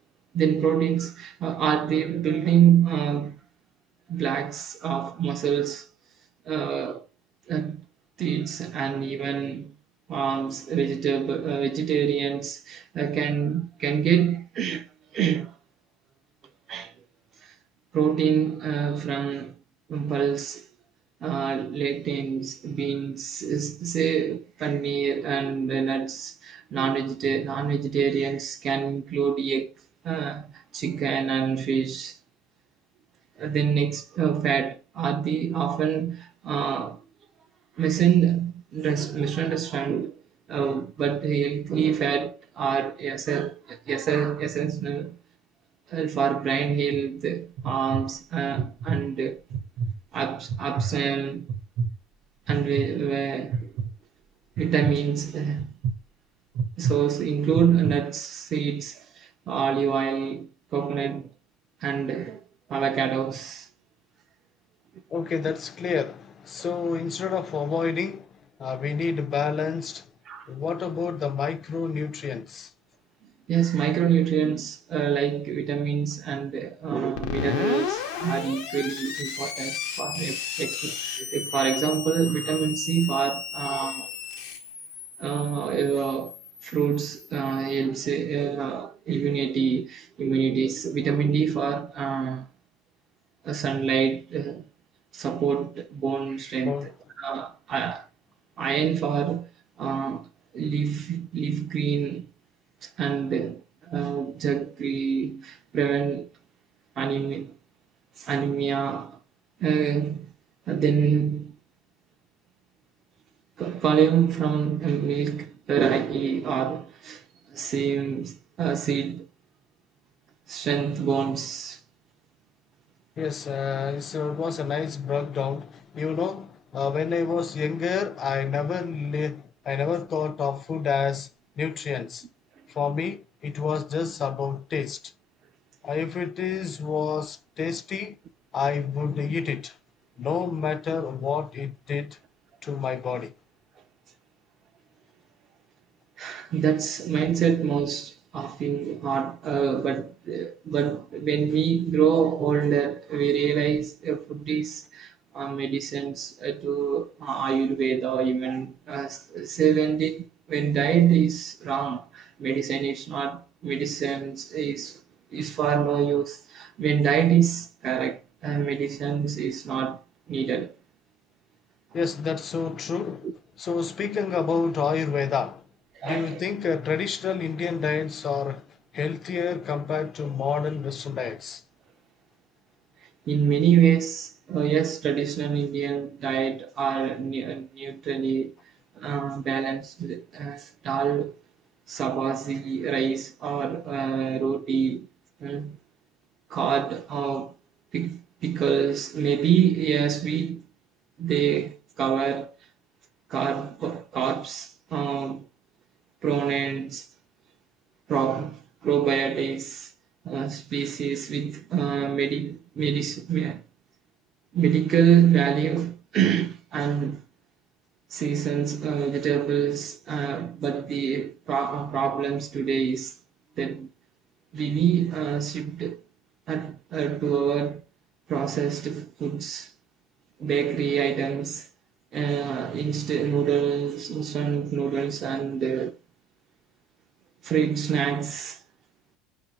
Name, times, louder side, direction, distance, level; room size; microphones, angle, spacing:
voice 1, 0.3-3.4 4.1-5.9 6.5-7.0 7.5-7.8 8.2-9.7 10.1-14.9 15.1-15.5 16.7-16.9 17.4-17.5 17.9-19.5 19.9-20.7 21.2-29.7 30.0-30.5 30.7-32.2 33.4-37.0 37.8-40.2 40.5-45.2 45.9-49.4 50.1-51.5 52.5-53.7 54.6-55.7 56.8-61.3 61.8-62.4 62.7-63.7 70.3-70.5 73.5-84.1 85.2-86.4 86.6-92.5 93.4-94.6 95.1-96.9 97.2-98.1 98.6-99.5 99.8-100.3 100.5-102.3 102.8-106.3 107.0-107.5 108.2-109.2 109.6-110.3 110.7-111.6 113.6-117.2 117.5-119.3 120.5-121.8 146.2-165.0 165.3-170.0 170.3-170.7 173.2-173.3 176.0-176.5 183.3-188.5 189.0-191.3 191.9-195.1 195.4-195.8 196.5-197.5 197.9-200.6 201.2-202.5 203.3-205.5 206.2-207.1 208.1-209.9 210.2-213.6 214.5-217.2 218.1-223.1 223.6-223.9 224.5-226.0 226.5-227.8 228.3-229.7 230.4-231.7 232.1-236.0 237.4-238.6, right 8 dB, 40° right, 0.4 m, -26 dB
sound 1, 46.9-47.0 47.6-48.0 48.5-49.0 49.5-49.9 50.5-50.9 51.5-51.9 52.5-52.9 53.5-53.9 54.6-54.9 55.6-55.9 56.6-56.9 57.5-57.9, right 6 dB, 65° right, 0.9 m, -27 dB
voice 2, 65.1-68.3 68.6-70.1 70.5-72.7 76.9-77.0 96.6-96.9 123.2-131.3 131.6-132.2 132.7-135.0 135.8-138.2 138.5-139.8 140.2-142.2 142.6-143.3 171.9-173.3 173.6-175.6 176.0-178.7 178.9-181.6, left 6 dB, 35° left, 0.4 m, -28 dB
Screech, 77.2-87.6, left 7 dB, 75° left, 0.7 m, -33 dB
5.0 x 2.4 x 2.9 m
supercardioid pair, 115°, 0 cm